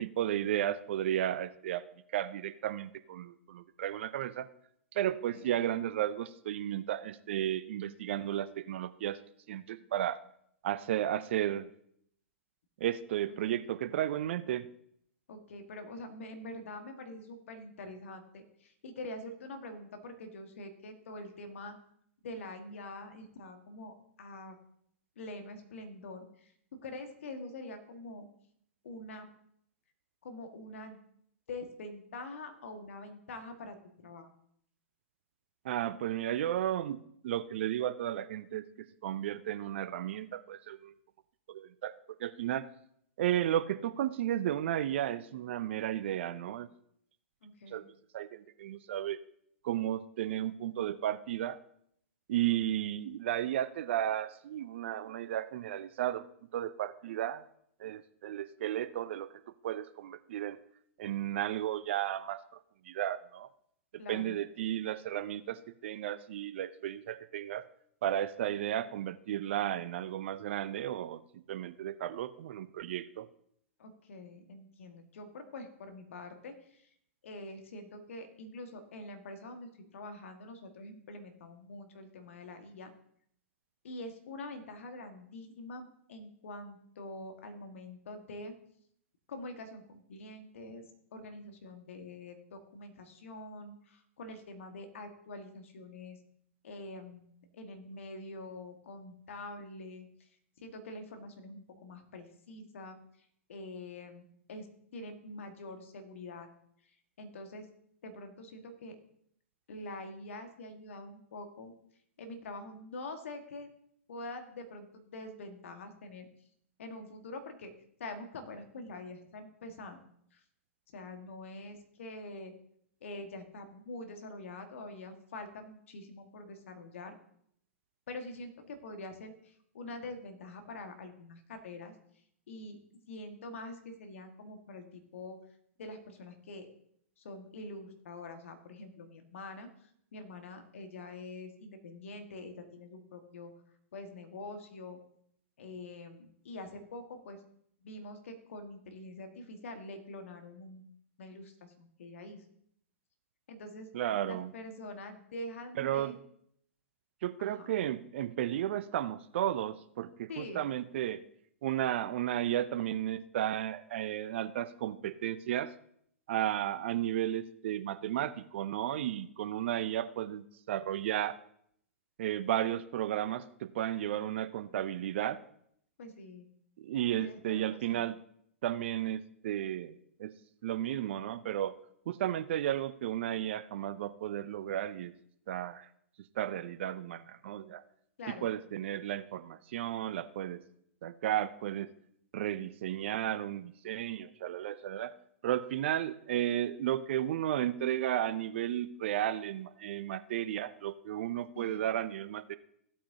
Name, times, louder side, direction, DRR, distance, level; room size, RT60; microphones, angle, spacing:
voice 1, 0.0-1.8 2.1-4.5 4.9-9.2 9.5-10.2 10.6-11.7 12.8-14.6 35.6-40.9 41.5-41.9 42.2-42.6 43.2-46.7 47.7-47.8 48.1-49.2 49.6-51.6 52.3-56.2 56.5-57.4 57.8-59.3 59.6-60.6 61.0-62.4 62.9-63.5 64.1-67.6 68.0-73.3 153.9-154.5 155.8-156.2 157.2-161.2 161.6-165.7 166.3-171.4 172.2-175.4 176.8-178.2 178.6-180.3 180.6-181.7 182.1-185.1 185.5-185.9 186.4-187.8 188.3-190.6 191.0-191.9 192.3-195.1 195.4-202.6, right 12 dB, 55° right, 13 dB, 0.6 m, -33 dB
voice 2, 5.3-5.7 13.4-13.7 15.3-21.7 22.2-24.6 25.2-26.5 26.8-28.3 28.8-29.3 30.2-31.0 31.5-34.3 47.4-47.8 64.0-64.4 73.8-76.9 77.2-82.9 83.8-88.5 89.3-96.2 96.6-100.1 100.6-103.0 103.5-104.7 104.9-106.5 107.2-107.7 108.0-109.0 109.7-111.7 112.2-113.7 114.1-116.3 116.8-117.7 118.0-120.0 120.3-120.4 120.9-122.5 123.0-127.1 128.1-131.9 132.5-132.8 133.1-135.4 135.8-136.7 137.2-143.5 143.9-145.0 145.6-147.4 147.8-152.4 153.5-153.9 154.3-156.2 157.4-157.7 160.3-160.6 176.0-176.5 177.2-178.1 188.2-188.5 201.5-201.8, left 2 dB, 65° left, 6 dB, 1.6 m, -45 dB
15.0 x 8.5 x 2.8 m, 0.68 s
figure-of-eight pair, 110°, 7 cm